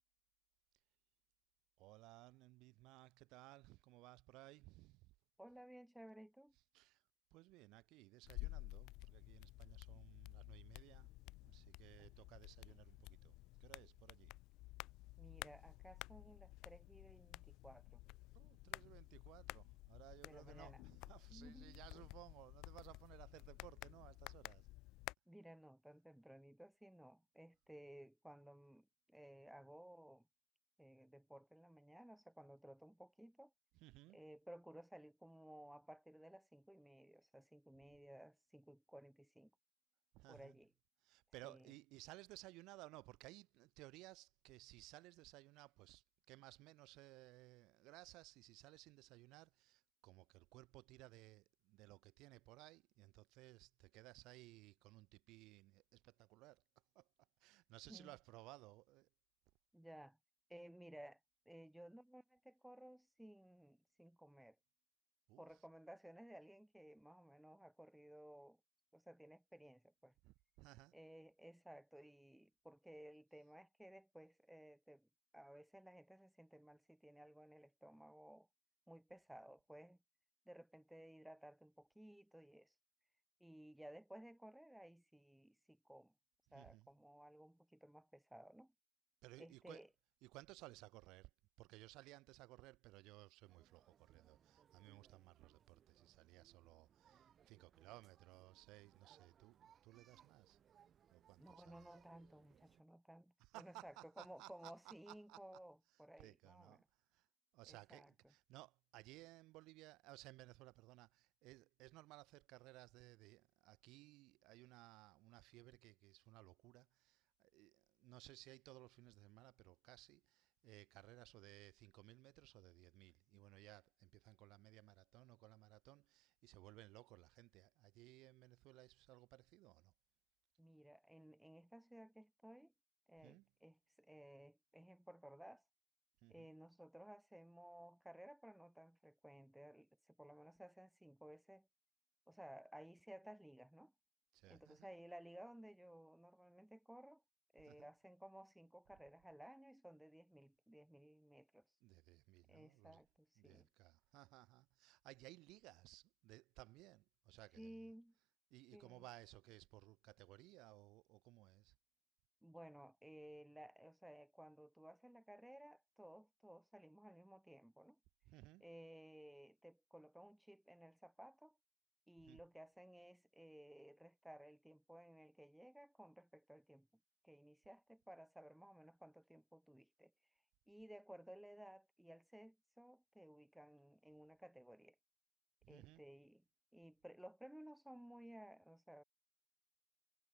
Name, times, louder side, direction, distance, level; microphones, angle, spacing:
voice 1, 1.8-5.1 6.7-7.0 7.3-11.1 11.4-13.3 13.6-14.3 18.3-24.7 33.8-34.2 40.1-40.5 41.0-56.6 56.9-57.1 57.4-59.1 65.3-65.4 70.2-71.0 86.5-86.9 89.2-89.8 90.2-91.3 91.6-100.6 101.1-101.9 103.4-105.4 106.2-106.8 107.1-107.3 107.5-129.9 133.2-133.5 136.2-136.5 144.3-144.9 147.6-147.9 151.8-153.0 153.4-157.7 158.5-161.7 168.3-168.6 172.2-172.4 185.6-186.0, right 20 dB, 85° right, 1.0 m, -60 dB
voice 2, 5.4-6.5 12.0-12.1 15.2-18.0 20.2-20.8 21.3-21.8 25.3-30.3 30.8-33.5 34.1-39.5 40.3-40.7 41.4-41.7 57.9-58.2 59.7-60.2 60.5-61.2 61.5-64.6 65.4-68.6 68.9-70.1 70.9-75.1 75.3-78.5 78.9-80.0 80.5-82.7 83.4-86.1 86.5-88.7 89.4-89.9 101.4-106.9 107.7-108.3 130.6-132.7 133.1-135.6 136.3-141.7 142.3-143.9 144.5-147.2 147.5-151.6 152.5-153.7 157.6-158.1 158.7-159.0 162.4-168.0 168.6-171.6 172.1-176.9 177.2-180.1 180.7-185.0 185.7-186.4 186.7-189.0, right 1 dB, 5° right, 0.9 m, -59 dB
sound 1, 8.2-25.1, left 20 dB, 90° left, 0.3 m, -53 dB
sound 2, 93.4-102.8, right 8 dB, 40° right, 0.9 m, -71 dB
cardioid pair, 145°, 0 cm